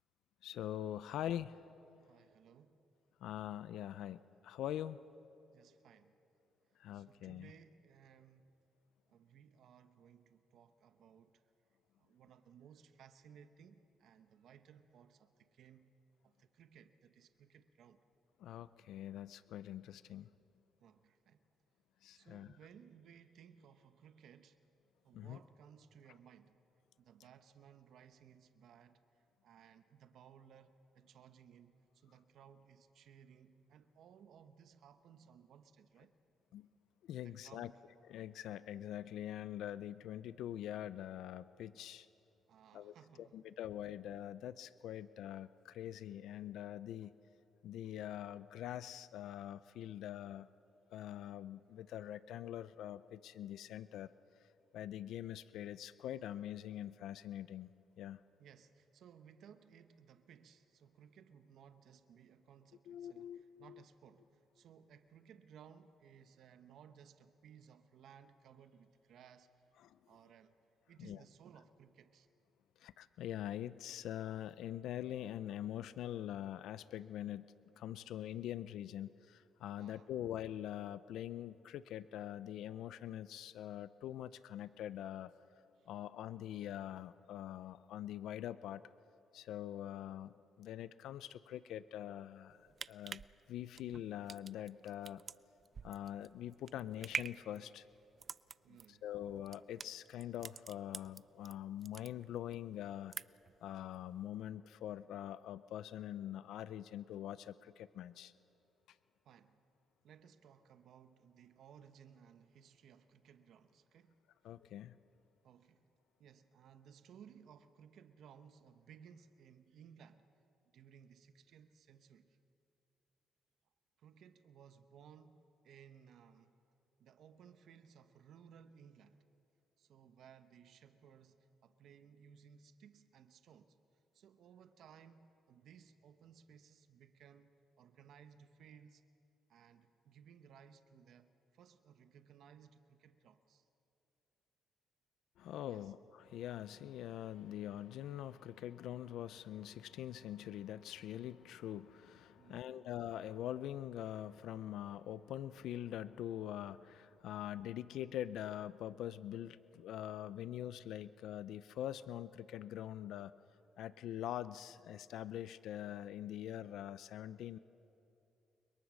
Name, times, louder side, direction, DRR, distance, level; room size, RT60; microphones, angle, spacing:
voice 1, 0.4-1.6 3.2-5.0 6.8-7.5 18.4-20.3 22.0-22.5 25.1-25.4 36.5-36.7 37.0-37.7 38.1-42.1 42.7-47.1 47.6-50.5 50.9-54.1 54.4-54.5 54.7-57.7 58.0-58.2 62.9-63.8 69.8-70.0 71.0-71.2 72.8-77.4 77.8-85.3 85.9-88.8 89.3-93.2 93.5-95.2 95.8-97.9 98.9-103.1 103.6-108.3 114.4-115.0 145.4-163.3 163.8-167.6, left 11 dB, 80° left, 15 dB, 0.5 m, -44 dB
voice 2, 2.0-2.8 5.5-6.2 6.7-8.5 9.1-11.4 12.0-15.9 16.2-18.0 20.8-21.4 22.1-24.6 25.0-26.5 27.0-36.1 37.2-37.8 42.5-43.6 58.4-69.5 70.1-70.5 70.9-72.3 79.8-80.1 85.8-85.9 98.6-99.1 109.2-109.6 110.0-114.2 115.4-115.9 116.2-120.3 120.7-122.4 124.0-126.6 127.0-129.2 129.8-139.0 139.5-143.7 145.6-145.9 152.4-152.9, right 8 dB, 70° right, 9 dB, 1.1 m, -61 dB
sound 1, 92.5-101.5 101.8-102.6 102.9-103.6 103.9-104.0, right 6 dB, 45° right, 0.5 m, -46 dB
30.0 x 22.5 x 6.4 m, 2.7 s
cardioid pair, 90°, 0 cm